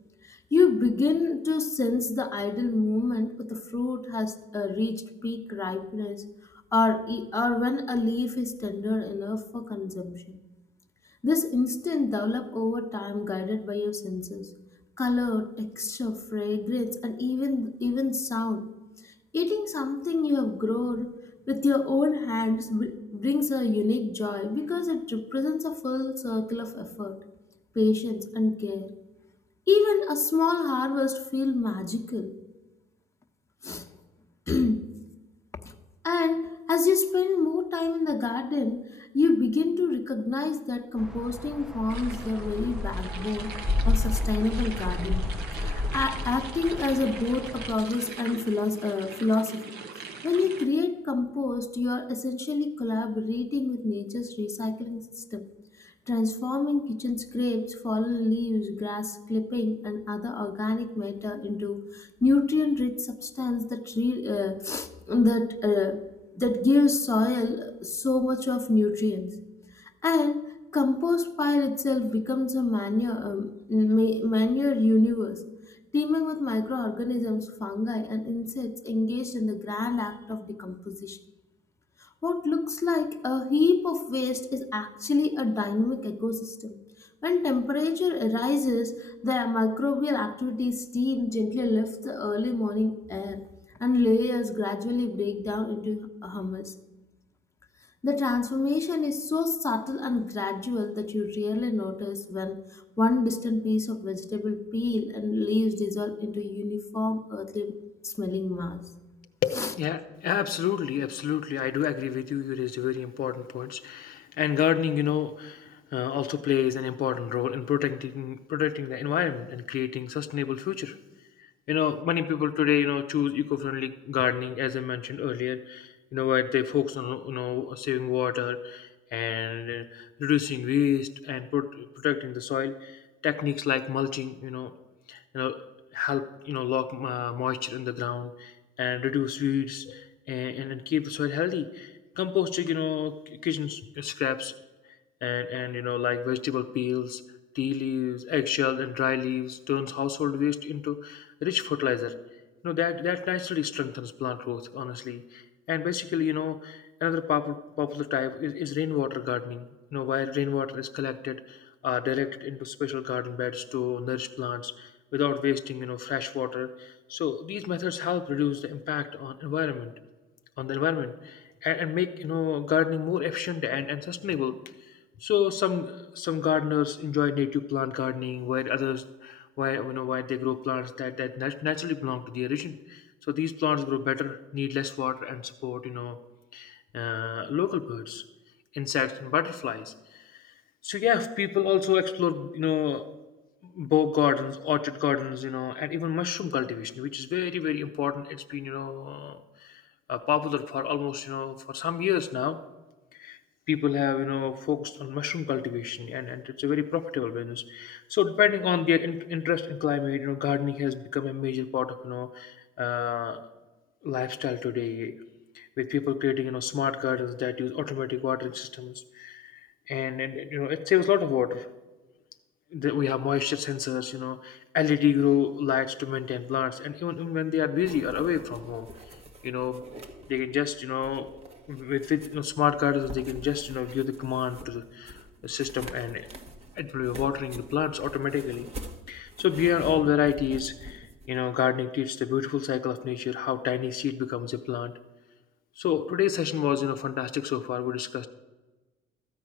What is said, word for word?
You begin to sense the ideal moment when the fruit has uh, reached peak ripeness or, e- or when a leaf is tender enough for consumption. This instinct develops over time guided by your senses color, texture, fragrance, and even, even sound. Eating something you have grown with your own hands br- brings a unique joy because it represents a full circle of effort, patience, and care. Even a small harvest feels magical. And as you spend more time in the garden, you begin to recognize that composting forms the very backbone of sustainable gardening, a- acting as a both a process and philos- uh, philosophy. When you create compost, you are essentially collaborating with nature's recycling system, transforming kitchen scraps, fallen leaves, grass clipping, and other organic matter into nutrient-rich substance that re- uh, that uh, that gives soil so much of nutrients. And compost pile itself becomes a manure, um, ma- manure universe, teeming with microorganisms, fungi, and insects engaged in the grand act of decomposition. What looks like a heap of waste is actually a dynamic ecosystem. When temperature rises, the microbial activity steam gently lifts the early morning air and layers gradually break down into humus. The transformation is so subtle and gradual that you rarely notice when one distant piece of vegetable peel and leaves dissolve into uniform earthly smelling mass. Yeah, absolutely, absolutely. I do agree with you. You raised very important points, and gardening, you know, uh, also plays an important role in protecting protecting the environment and creating sustainable future. You know, many people today, you know, choose eco-friendly gardening, as I mentioned earlier. You know, where they focus on, you know, saving water and uh, reducing waste and pro- protecting the soil. Techniques like mulching, you know, you know, help you know lock uh, moisture in the ground and reduce weeds and, and, and keep the soil healthy. Composting, you know, k- kitchen s- scraps and and you know like vegetable peels, tea leaves, eggshells, and dry leaves turns household waste into rich fertilizer. You know that that naturally strengthens plant growth, honestly. And basically, you know, another popular popular type is, is rainwater gardening. You know, where rainwater is collected, uh, directed into special garden beds to nourish plants without wasting, you know, fresh water. So these methods help reduce the impact on environment, on the environment, and, and make you know gardening more efficient and, and sustainable. So some some gardeners enjoy native plant gardening, while others, why you know why they grow plants that that nat- naturally belong to their region. So these plants grow better, need less water, and support you know uh, local birds, insects, and butterflies. So yeah, people also explore you know bow gardens, orchard gardens, you know, and even mushroom cultivation, which is very very important. It's been you know uh, popular for almost you know for some years now. People have you know focused on mushroom cultivation, and, and it's a very profitable business. So depending on their in- interest in climate, you know gardening has become a major part of you know uh, lifestyle today, with people creating you know smart gardens that use automatic watering systems, and, and you know it saves a lot of water. That we have moisture sensors, you know L E D grow lights to maintain plants, and even, even when they are busy or away from home, you know they can just you know with, with you know, smart gardens, they can just you know give the command to the, the system, and it will be watering the plants automatically. So beyond all varieties, you know gardening teaches the beautiful cycle of nature, how tiny seed becomes a plant. So today's session was you know fantastic so far. We discussed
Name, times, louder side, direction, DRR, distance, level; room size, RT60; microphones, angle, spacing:
voice 1, 0.2-6.2 6.7-10.4 11.2-14.5 15.0-18.7 19.0-21.1 21.5-27.2 27.7-28.9 29.7-32.3 33.6-33.9 34.5-34.9 35.7-35.8 36.0-43.5 43.8-45.3 45.6-49.6 50.2-55.0 55.3-55.5 55.8-66.0 66.3-69.3 69.8-75.4 75.9-81.2 82.2-86.8 87.2-93.4 93.8-96.7 98.0-107.7 108.0-108.8 109.6-109.7, left 3 dB, 15° left, 3 dB, 1.1 m, -27 dB
sound 1, 41.0-47.7, left 3 dB, 5° right, 0.6 m, -30 dB
sound 2, 41.9-50.7, right 5 dB, 70° right, 1.2 m, -41 dB
voice 2, 109.4-121.0 121.4-134.7 135.1-135.6 135.9-144.5 145.2-147.2 147.5-152.1 152.6-159.6 159.9-169.9 170.6-174.5 174.9-186.2 186.5-188.2 188.7-190.5 190.8-193.0 193.7-199.8 200.1-202.6 203.2-203.4 203.7-213.4 214.0-215.1 215.5-221.7 222.7-228.9 229.4-229.8 230.3-231.4 231.7-236.3 236.8-238.7 239.1-244.9 245.8-248.3, left 10 dB, 60° left, 6 dB, 0.6 m, -29 dB
sound 3, 227.8-230.7 231.0-241.4, equal, 40° right, 1.4 m, -44 dB
14.0 x 4.7 x 8.7 m, 1.1 s
cardioid pair, 110°, 17 cm